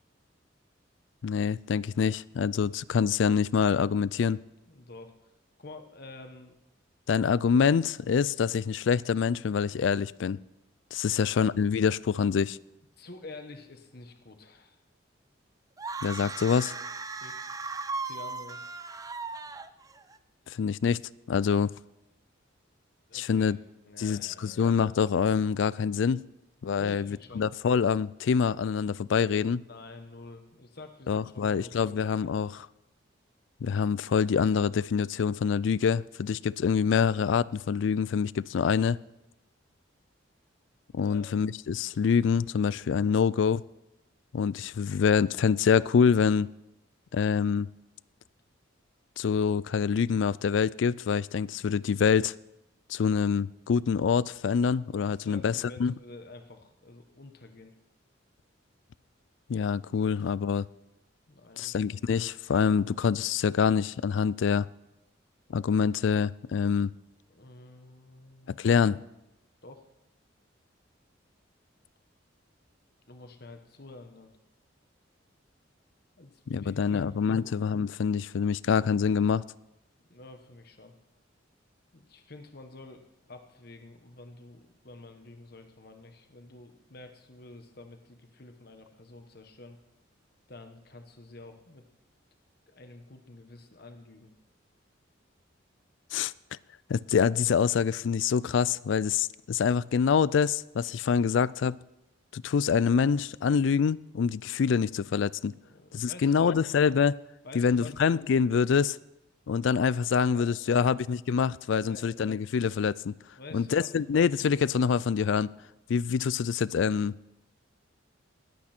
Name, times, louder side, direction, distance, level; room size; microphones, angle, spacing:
voice 1, 1.2-4.4 7.1-10.4 10.9-12.6 16.0-16.7 20.5-21.0 21.3-21.7 23.1-23.6 24.0-26.3 26.6-29.6 31.1-32.7 33.6-39.0 40.9-43.6 44.3-46.5 47.1-47.7 49.2-52.4 52.9-55.9 59.5-60.7 61.6-64.7 65.5-66.9 68.5-69.0 76.5-79.4 96.1-96.3 96.9-101.8 102.3-105.5 105.9-107.2 107.6-109.0 109.5-113.1 113.5-115.5 115.9-117.2, left 6 dB, 70° left, 0.4 m, -26 dB
voice 2, 4.7-5.3 5.6-6.6 11.0-11.3 13.0-14.8 17.2-17.4 18.0-18.6 23.1-23.6 23.8-24.6 26.7-27.5 29.7-32.0 41.0-41.3 55.1-57.7 60.0-60.4 61.3-61.8 67.3-68.6 69.6-69.8 73.1-74.3 76.2-77.1 77.3-77.5 80.1-80.9 81.9-89.8 90.5-91.8 92.7-94.3 105.6-106.6 107.4-108.0 108.3-108.5 110.3-110.9 111.7-112.2 113.4-113.9, left 2 dB, 50° left, 1.3 m, -48 dB
sound 1, 15.8-20.2, right 4 dB, 20° right, 0.4 m, -37 dB
20.5 x 8.5 x 4.4 m
head